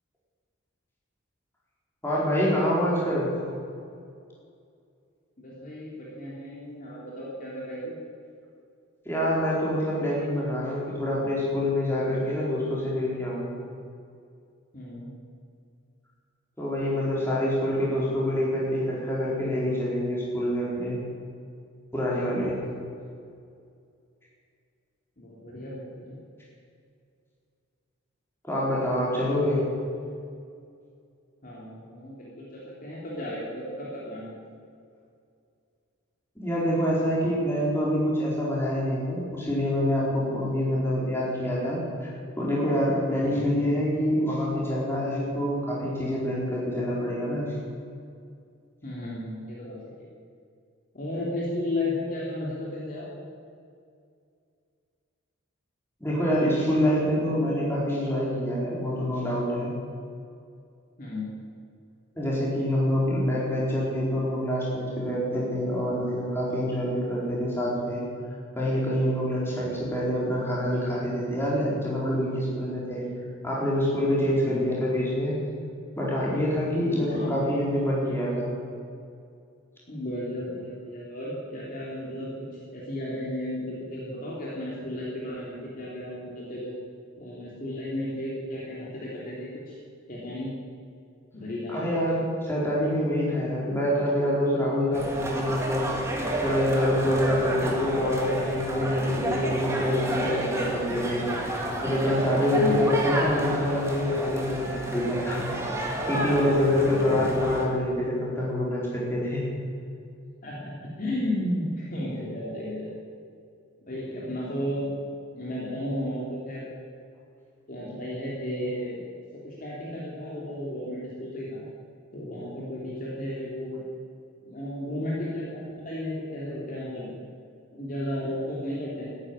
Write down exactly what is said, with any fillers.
और भाई कहाँ हो आजकल। बस भाई बढ़िया है। आप बताओ क्या कर रहे थे। यार मैं तो मतलब प्लानिंग बना रहा हूँ कि थोड़ा अपने स्कूल में जा करके ना दोस्तों से मिल के आऊँ। हम्म। तो वही मतलब सारे स्कूल के दोस्तों को लेकर के इकट्ठा करके लेके चलेंगे स्कूल में अपने पुराने वाले। बहुत बढ़िया, बहुत बढ़िया। तो आप बताओ, आप चलोगे? हाँ बिल्कुल चल सकते हैं। कब जा रहे हो मतलब कब का प्लान है। यार देखो, ऐसा है कि प्लान तो अभी कुछ ऐसा बनाया नहीं है, उसीलिए मैंने आपको अभी मतलब याद किया था। तो देखो यार, प्लानिंग में ये है कि वहाँ पे चलना है तो काफी चीजें प्लान करके चलना पड़ेगा ना। हम्म, ये तो बात सही है। और अपने स्कूल लाइफ में क्या क्या मजे करते थे आप। देखो यार, स्कूल लाइफ में तो मैंने काफी एंजॉय किया है, वो तो नो डाउट है। हम्म। जैसे कि हम लोग बैक बेंचर थे तो हम लोग लास्ट बेंच पे बैठते थे और मतलब काफी एंजॉयमेंट करते थे साथ में। कहीं ना कहीं हम लोग लंच टाइम से पहले अपना खाना भी खा लेते थे, याद है जब हम लोग एक ही स्कूल में थे। आपने तो स्कूल भी चेंज कर दिया था बीच में। बट हाँ, ये था कि मतलब हाँ काफी हमने फन किया था। बढ़िया बढ़िया बढ़िया। और क्या क्या मतलब कुछ ऐसी यादें हैं, मतलब कुछ बताओगे अपना स्कूल लाइफ के बारे में कि क्या क्या मतलब जब स्कूल लाइफ में थे तो क्या क्या हरकतें करते थे, कुछ शैतानी भरी अरे बातें। यार, शैतानी में वही था यार, मैं था, मेरा दोस्त राहुल था, तो हम लोग मतलब थोड़ा शरारत वगैरह करते थे और कहीं ना कहीं लंच ब्रेक में हम लोग थोड़ा स्कूल का चक्कर काटते थे। मतलब जब सारे लंच ब्रेक होता था ना तो कहीं ना कहीं सारे लंच ब्रेक चलता था। पीटी वाले जब घर पे दौरान दौड़ाने लगते थे तब तक हम लोग लंच करते थे। गजब है गजब। भाई अपना तो मैं बताऊं हमारा तो खैर तुम्हें पता ही है कि सब स्टार्टिंग का जो था वो तो गवर्नमेंट स्कूल से ही था। तो वहाँ पर जो टीचर थे वो गवर्नमेंट टीचर, आपको पता ही है मतलब कैसे होते हैं, मतलब ज़्यादा रोक टोक नहीं करते।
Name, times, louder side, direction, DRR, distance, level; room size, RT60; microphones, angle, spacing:
voice 1, 2.0-3.3 9.0-13.5 16.6-21.0 21.9-22.6 28.4-29.6 36.4-42.1 42.4-47.5 56.0-59.7 62.2-68.1 68.6-73.1 73.4-75.4 76.0-78.5 91.7-96.1 96.4-101.3 101.8-105.4 106.1-109.4, equal, 10° left, -6 dB, 4.5 m, -26 dB
voice 2, 5.4-8.0 14.7-15.1 22.7-22.8 25.2-26.2 29.2-29.6 30.1-30.2 31.4-34.3 43.1-43.5 48.8-50.1 50.9-53.1 61.0-61.3 73.0-73.1 74.4-74.8 77.1-77.4 79.9-82.3 82.7-86.7 87.2-89.8 90.1-90.5 91.3-91.9 102.5-102.8 106.8-107.2 110.4-110.7 111.0-112.9 113.9-114.9 115.3-116.7 117.7-119.0 119.4-121.6 122.1-123.8 124.4-127.1 127.7-129.1, left 1 dB, 40° left, -6 dB, 3.0 m, -34 dB
sound 1, 94.9-107.6, right 1 dB, 15° right, 2.0 m, -31 dB
14.5 x 10.0 x 9.8 m, 2.3 s
head